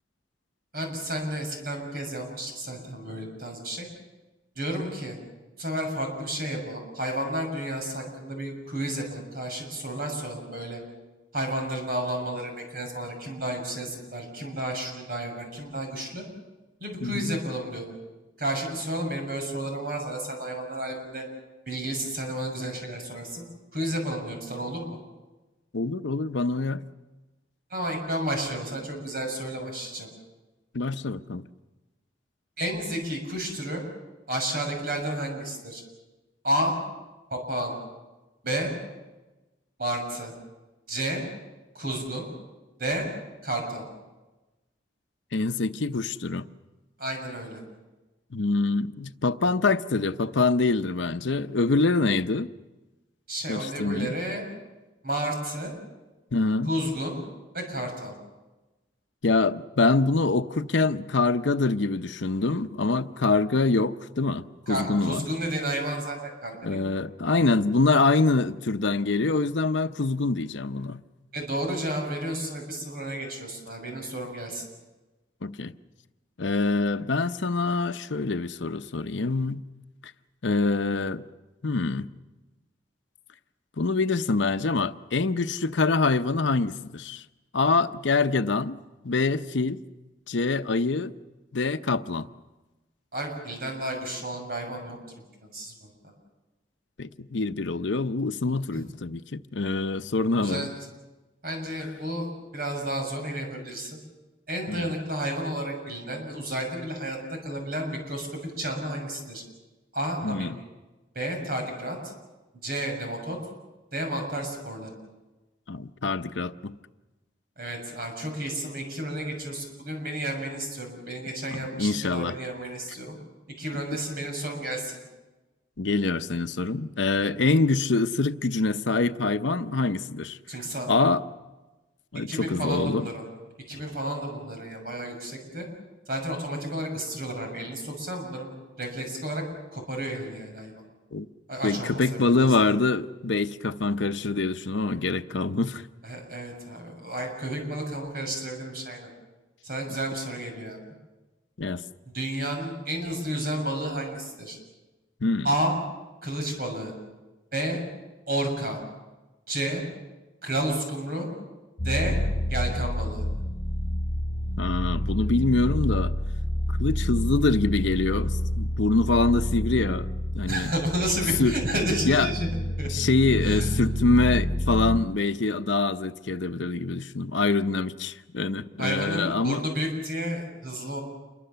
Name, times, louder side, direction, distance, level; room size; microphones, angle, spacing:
voice 1, 0.7-3.9 4.6-5.2 5.6-10.8 11.3-16.2 16.8-17.9 18.4-21.2 21.7-23.5 23.7-25.0 27.7-30.1 32.6-33.8 34.3-35.8 36.4-36.7 37.3-37.7 38.4-38.7 39.8-40.3 40.9-41.2 41.7-42.3 42.8-43.0 43.4-43.8 47.0-47.6 53.3-54.4 55.0-55.7 56.6-57.2 57.5-58.1 64.7-66.8 71.3-74.6 93.1-95.0 95.5-95.7 98.7-98.8 100.4-100.7 101.4-102.3 102.5-104.0 104.5-109.4 109.9-110.5 111.1-112.0 112.6-113.4 113.9-114.9 117.6-123.1 123.6-125.0 130.5-130.9 132.3-133.2 133.7-135.7 136.1-138.5 138.8-139.4 139.7-140.7 141.5-142.5 146.0-149.1 149.6-150.8 152.1-154.6 155.4-155.7 156.2-156.9 157.5-157.8 158.3-158.8 159.5-159.8 160.4-161.3 161.8-162.1 162.5-163.3 170.5-172.5 172.8-172.9 173.4-173.8 178.8-181.0, right 1 dB, 50° right, 6.3 m, -31 dB
voice 2, 17.0-17.4 25.7-26.8 30.7-31.5 45.3-46.5 48.3-52.5 53.5-54.1 56.3-56.7 59.2-65.3 66.6-71.0 75.4-75.7 76.4-79.6 80.4-81.2 81.6-82.1 83.8-87.2 87.5-88.8 89.0-89.8 90.3-91.1 91.5-92.3 97.0-100.7 104.7-104.9 110.2-110.6 115.7-116.8 121.5-122.4 125.8-130.4 130.9-131.2 132.1-133.1 141.1-141.3 141.6-145.8 151.6-151.8 155.2-155.5 164.6-166.1 166.8-170.1 170.3-170.7 171.4-171.5 172.0-172.3 172.9-179.6, left 3 dB, 80° left, 0.8 m, -25 dB
Drone pad, 161.8-175.0, equal, 45° left, 1.7 m, -28 dB
28.0 x 23.0 x 6.9 m
head